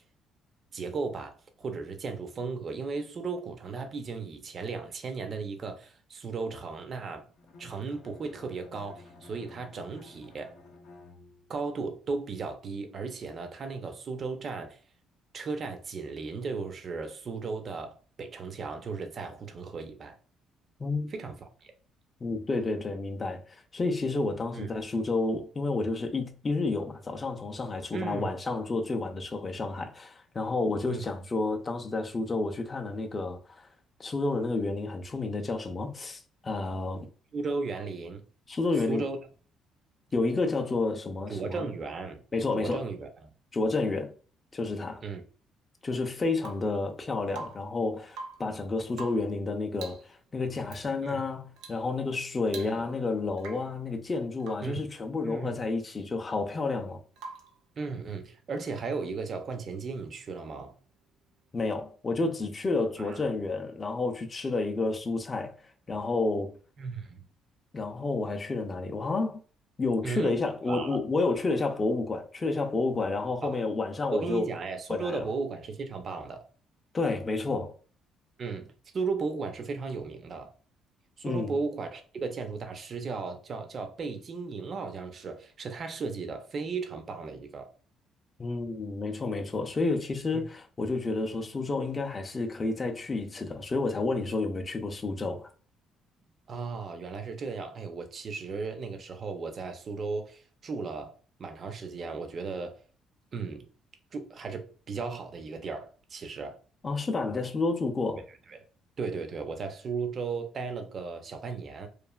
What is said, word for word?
结构吧，或者是建筑风格。因为苏州古城它毕竟以前两千年的一个苏州城，那城不会特别高，所以它整体高度都比较低，而且呢，它那个苏州站车站紧邻就是苏州的北城墙，就是在护城河以外，嗯。非常方便。嗯，对对对，明白。所以其实我当时在嗯苏州，因为我就是一一日游嘛，早上从上海出发，晚嗯上坐最晚的车回上海。然后我就嗯，想说，当时在苏州，我去看了那个苏州的那个园林，很出名的叫什么？呃，苏州园林，苏州园林苏州的有一个叫做什么什卓正么？园，没错没卓正错，园。拙政园就是它，嗯就是非常的漂亮，然后把整个苏州园林的那个那个假山嗯呐、然后那个水呀、那个楼啊、那个建筑啊，就是嗯全部融合嗯在一起，就好漂亮哦。嗯嗯，而且还有一个叫观前街，你去了吗？没有，我就只去了拙政园，然后去吃了一个蔬菜，然后嗯然后我还去了哪里？我好像有去了一嗯，下，我我我有去了一下博物馆，去了一下博物馆，然后后好，面晚上我我就跟你讲，哎，苏州的博回来了。物馆是非常棒的。对，没错，嗯，苏州博物馆是非常有名的。苏州博嗯。物馆是一个建筑大师叫叫叫贝金宁，好像是是他设计的，非常棒的一个。嗯，没错没错，所以其实嗯我就觉得说苏州应该还是可以再去一次的，所以我才问你说有没有去过苏州嘛？啊，原来是这样。哎，我其实那个时候我在苏州住了蛮长时间，我觉得，嗯，住还是比较好的一个地儿。其实，哦，是吧？你在苏州住过？对对对，我在苏州待了个小半年。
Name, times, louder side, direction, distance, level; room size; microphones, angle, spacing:
voice 1, 0.7-7.3 7.6-10.6 11.5-14.8 15.3-20.2 21.1-21.7 24.5-24.7 27.9-28.4 30.9-31.0 37.3-38.2 38.9-39.2 41.3-42.2 42.5-43.3 45.0-45.2 51.0-51.2 52.6-52.8 54.6-54.9 55.2-55.6 57.8-60.7 63.0-63.2 66.8-67.2 70.0-71.0 73.4-73.6 74.1-76.5 78.4-80.5 81.2-87.7 90.3-90.4 96.5-101.1 101.4-102.8 103.3-103.7 104.1-106.6 108.5-108.6 109.0-111.9, right 4 dB, 40° right, 0.5 m, -36 dB
Bowed string instrument, 7.4-11.7, left 3 dB, 70° left, 0.7 m, -52 dB
voice 2, 20.8-21.1 22.2-33.7 34.0-37.1 38.5-39.1 40.1-41.6 42.3-42.9 43.5-44.1 44.5-45.0 45.8-57.0 61.5-65.5 65.9-66.6 67.7-69.4 69.8-74.5 74.9-75.3 76.9-77.7 81.2-81.6 88.4-95.5 106.8-108.2, left 3 dB, 25° left, 0.5 m, -30 dB
Rain / Water tap faucet / Drip, 46.4-46.8 47.3-47.8 48.1-48.5 48.9-49.4 49.7-50.1 50.6-50.8 51.6-51.9 52.1-52.2 52.5-53.0 53.4-53.8 54.4-54.7 57.2-57.6 59.5-59.6, right 4 dB, 90° right, 0.5 m, -44 dB
3.1 x 2.4 x 2.3 m
cardioid pair, 125°, 0 cm